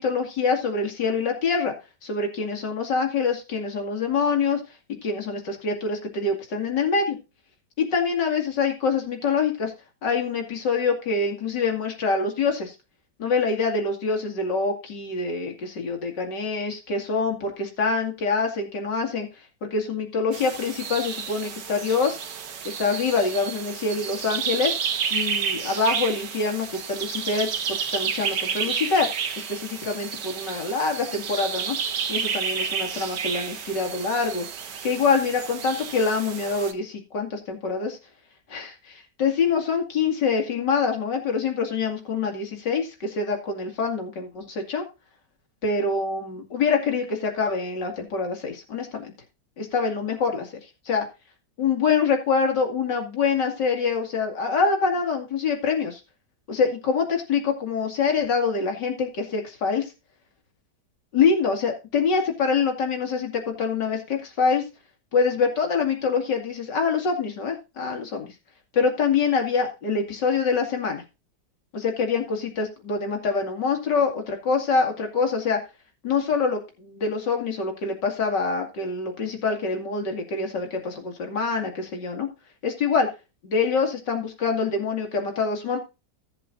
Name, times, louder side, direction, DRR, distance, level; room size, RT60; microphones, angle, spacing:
voice 1, 0.0-1.7 2.0-4.6 5.0-7.2 7.8-9.7 10.0-12.8 13.2-19.3 19.6-22.2 22.8-24.8 25.1-29.1 29.5-31.8 32.1-34.5 34.8-38.0 38.5-44.8 45.6-49.1 49.6-50.6 50.9-51.0 51.6-56.0 56.5-59.9 61.1-64.6 65.1-68.3 68.7-71.0 71.7-75.6 76.0-82.3 82.6-83.1 83.4-85.8, left 5 dB, 85° left, 2 dB, 3.0 m, -25 dB
sound 1, 20.3-36.7, right 7 dB, 80° right, 1.8 m, -31 dB
16.5 x 7.7 x 2.6 m, 0.28 s
omnidirectional pair, 1.8 m